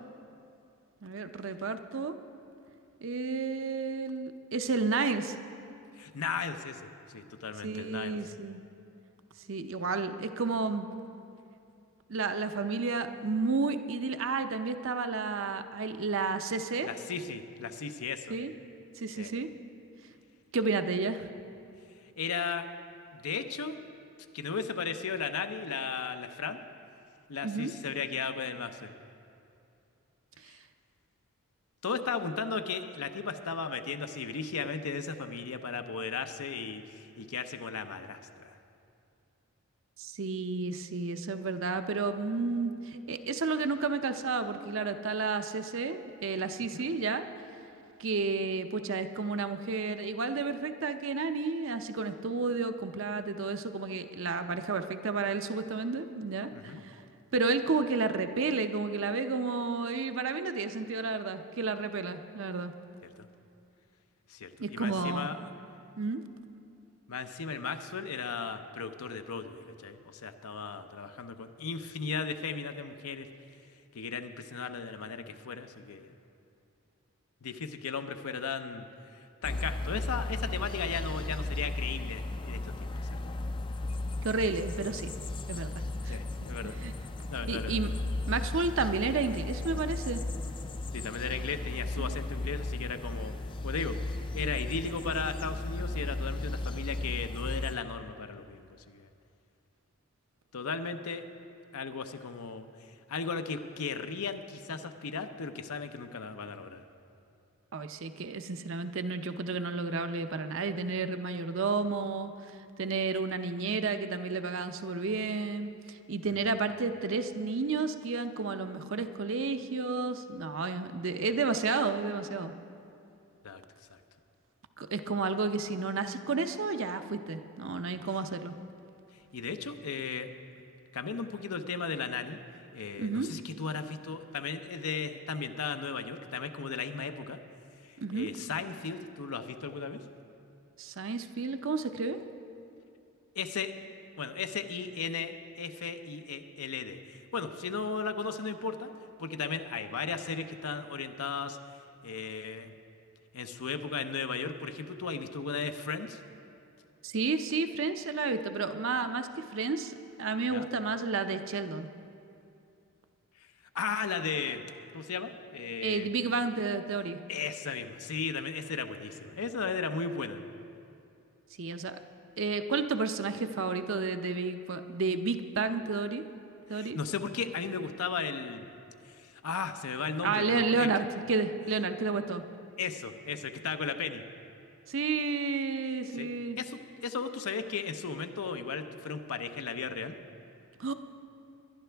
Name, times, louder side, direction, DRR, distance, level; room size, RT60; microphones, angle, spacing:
voice 1, 1.0-2.2 3.0-5.4 7.6-8.6 9.5-11.1 12.1-16.9 18.3-18.5 19.0-19.5 20.5-21.3 27.4-27.7 30.4-30.5 40.0-47.2 48.0-57.0 57.3-62.7 64.6-65.3 66.0-66.2 84.2-85.1 85.5-85.7 86.0-86.2 86.6-86.9 87.5-87.9 88.3-90.2 92.0-92.1 107.7-112.3 112.8-122.5 124.8-128.6 133.0-133.3 138.0-138.3 140.8-142.2 157.0-161.9 165.8-167.2 171.6-172.0 172.4-176.2 176.7-177.0 180.2-182.4 184.9-186.6 190.8-190.9, right 4 dB, 60° right, 9 dB, 0.6 m, -31 dB
voice 2, 6.0-8.2 16.8-18.4 19.2-19.3 22.2-22.7 23.1-23.8 24.3-26.6 27.3-28.9 30.5-30.6 31.8-38.6 46.7-46.8 56.5-56.8 63.2-63.3 64.3-65.4 67.1-73.3 73.9-76.1 77.4-78.9 79.1-83.4 86.1-86.8 87.3-87.8 90.9-93.3 93.6-94.0 94.3-99.1 100.5-101.2 101.7-106.8 123.4-123.6 123.9-124.0 129.3-130.3 130.9-132.4 132.7-137.4 137.8-140.0 143.3-143.7 144.2-148.9 149.2-151.6 152.0-152.7 153.3-156.2 160.5-160.7 163.7-164.6 164.9-166.1 167.3-170.4 176.7-178.7 179.0-180.9 182.8-184.2 186.1-186.3 186.6-190.2, left 5 dB, 85° left, 9 dB, 0.7 m, -36 dB
sound 1, 79.4-97.8, left 2 dB, 20° left, 0.3 m, -35 dB
20.5 x 12.0 x 3.4 m, 2.6 s
head